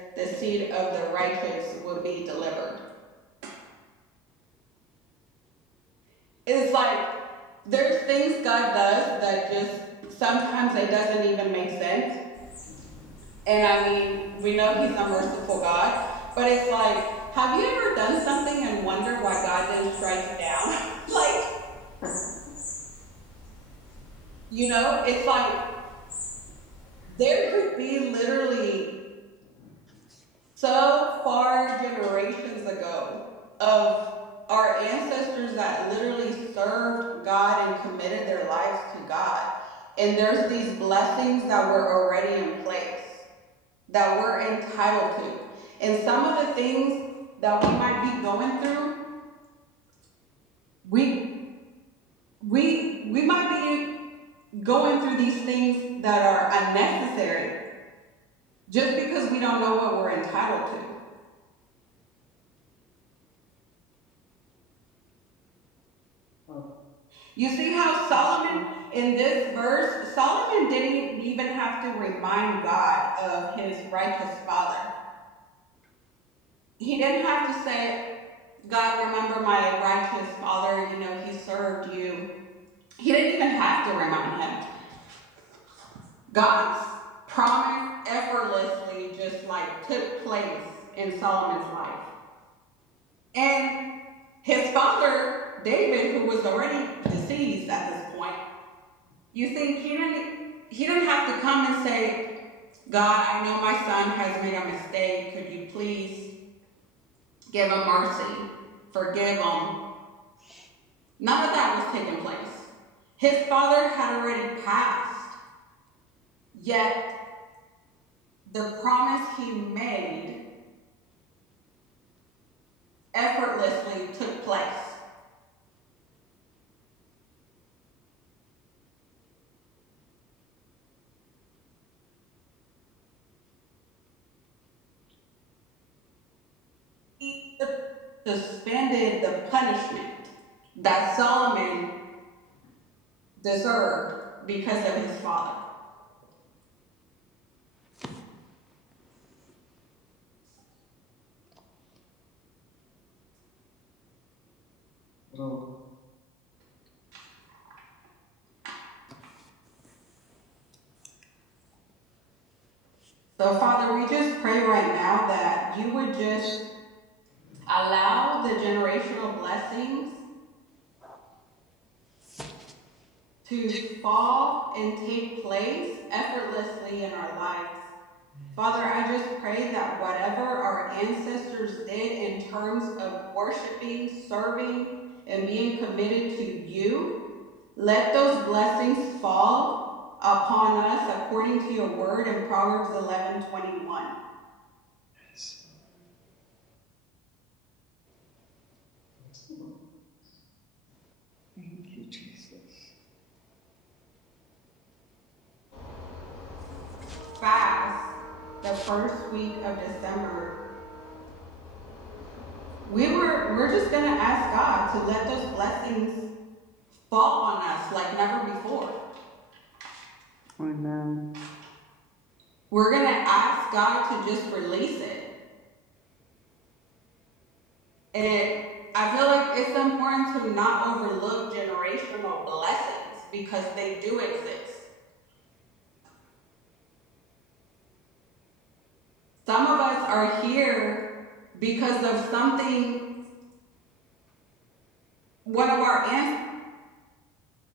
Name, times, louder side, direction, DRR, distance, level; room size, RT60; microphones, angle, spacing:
voice 1, 0.2-2.8 3.4-3.5 6.5-7.1 7.7-9.7 10.2-12.0 13.5-17.0 17.3-21.4 24.5-25.6 27.1-28.9 30.6-33.2 33.6-34.1 34.5-39.5 40.0-43.2 43.9-47.0 47.4-48.9 50.8-51.1 52.4-53.9 54.5-57.5 58.7-61.0 67.1-68.6 68.9-74.9 76.8-78.0 78.6-82.3 83.0-85.2 85.8-85.9 86.3-86.9 87.3-90.6 90.9-92.0 93.3-93.8 94.4-98.4 99.3-100.3 100.7-102.2 102.9-106.2 107.5-108.5 108.9-109.7 111.2-112.5 113.2-115.2 116.5-117.0 118.5-120.4 123.1-124.9 137.2-137.3 137.6-137.7 138.3-140.0 140.8-141.9 143.4-144.1 144.4-145.5 157.1-157.2 158.6-158.8 163.4-166.5 167.7-170.1 173.5-177.7 178.6-184.9 185.3-187.1 187.8-189.7 190.2-194.1 207.4-208.0 208.6-210.5 212.9-216.1 217.1-219.0 219.8-220.1 221.3-221.5 222.7-225.2 228.1-228.5 228.9-233.0 233.3-234.6 239.5-241.0 241.5-243.0 245.5-246.3, right 4 dB, 90° right, -2 dB, 0.4 m, -25 dB
sound 1, 12.3-27.2, left 2 dB, 45° left, 0.9 m, -41 dB
voice 2, 12.7-13.1 14.7-14.8 22.0-22.1 22.5-22.8 23.6-24.0 27.0-27.1 29.4-30.0 66.5-66.6 155.3-155.6 167.4-167.6 199.3-199.7 200.2-200.4, left 4 dB, 60° left, -4 dB, 0.5 m, -42 dB
voice 3, 201.6-202.9 207.1-207.3 208.6-208.9 220.6-221.2, equal, ahead, 2 dB, 0.3 m, -37 dB
sound 2, 205.7-215.7, left 1 dB, 85° left, 0.9 m, -42 dB
2.4 x 2.1 x 3.9 m, 1.4 s
supercardioid pair, 115°, 9 cm